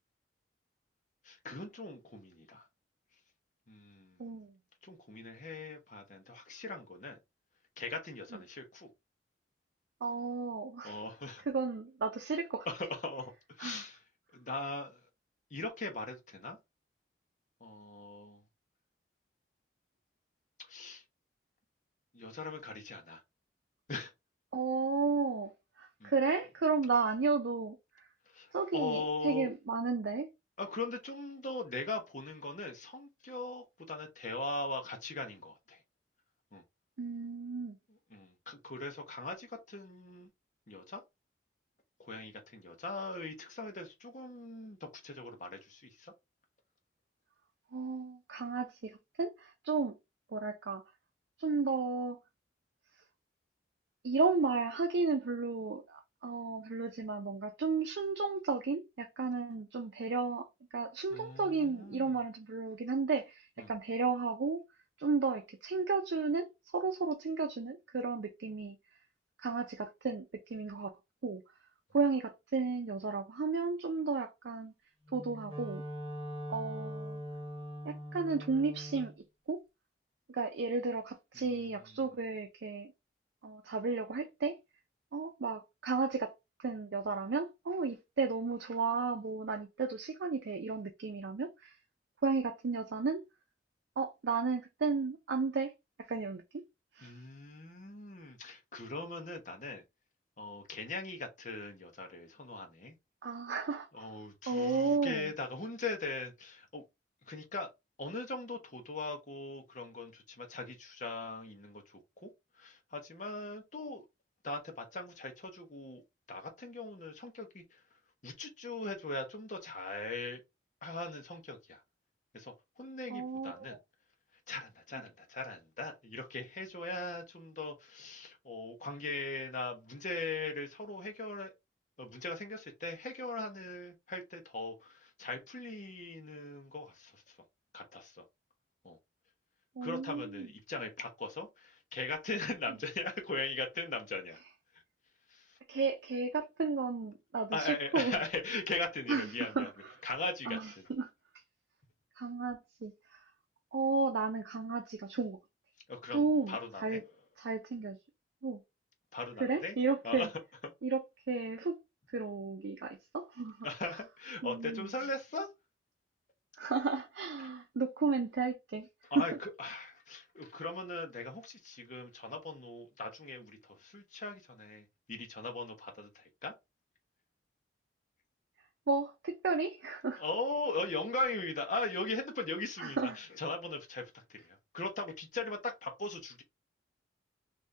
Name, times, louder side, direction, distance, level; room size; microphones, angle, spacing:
voice 1, 1.3-2.6 3.7-4.1 4.9-7.2 7.8-8.9 10.8-11.4 12.7-13.3 13.6-14.0 14.3-14.9 15.5-16.6 17.6-18.4 20.7-21.0 22.1-23.2 23.9-24.1 26.0-26.1 28.4-28.5 28.7-29.5 30.6-35.5 36.5-36.6 38.1-40.3 40.7-41.0 42.1-45.8 61.1-61.5 61.7-62.1 97.0-99.8 100.4-102.9 103.9-106.8 107.3-107.7 108.0-110.1 110.4-111.8 112.6-114.0 114.4-116.0 116.3-117.6 118.2-120.4 120.8-121.8 122.3-122.5 122.8-123.8 124.5-131.5 132.0-134.9 135.2-137.1 137.7-138.1 138.8-139.0 139.8-141.5 141.9-144.4 147.5-149.7 150.0-150.7 155.9-157.0 159.1-159.7 160.0-160.3 163.6-165.5 169.1-173.5 173.8-174.8 175.1-176.1 176.4-176.5 180.2-184.0 184.7-186.4, left 3 dB, 45° left, 1.0 m, -39 dB
voice 2, 4.2-4.5 8.3-8.4 10.0-11.0 11.5-12.7 13.6-13.9 24.5-25.5 25.8-27.8 28.5-30.3 37.0-37.8 47.7-49.9 50.3-50.8 51.4-52.2 54.0-60.5 60.7-64.6 65.0-66.5 66.7-68.8 69.4-70.2 70.5-70.9 71.2-71.4 71.9-74.7 75.1-75.8 76.5-77.2 77.8-79.1 79.5-79.6 80.3-82.9 83.4-84.6 85.1-86.3 86.6-91.7 92.2-93.2 94.0-95.7 96.1-96.4 97.0-97.1 103.2-104.1 104.5-105.3 123.1-123.8 139.8-140.5 142.7-142.8 145.7-148.2 149.1-150.0 150.5-151.1 152.2-153.2 153.7-155.4 156.1-157.0 157.4-158.0 158.4-158.6 159.4-160.3 160.8-161.8 162.1-164.0 164.4-165.1 166.6-168.9 169.1-169.3 178.9-180.2 182.8-183.2, right 4 dB, 80° right, 0.5 m, -33 dB
Wind instrument woodwind instrument, 75.0-79.1, equal, 35° right, 1.0 m, -42 dB
3.5 x 2.7 x 2.6 m
head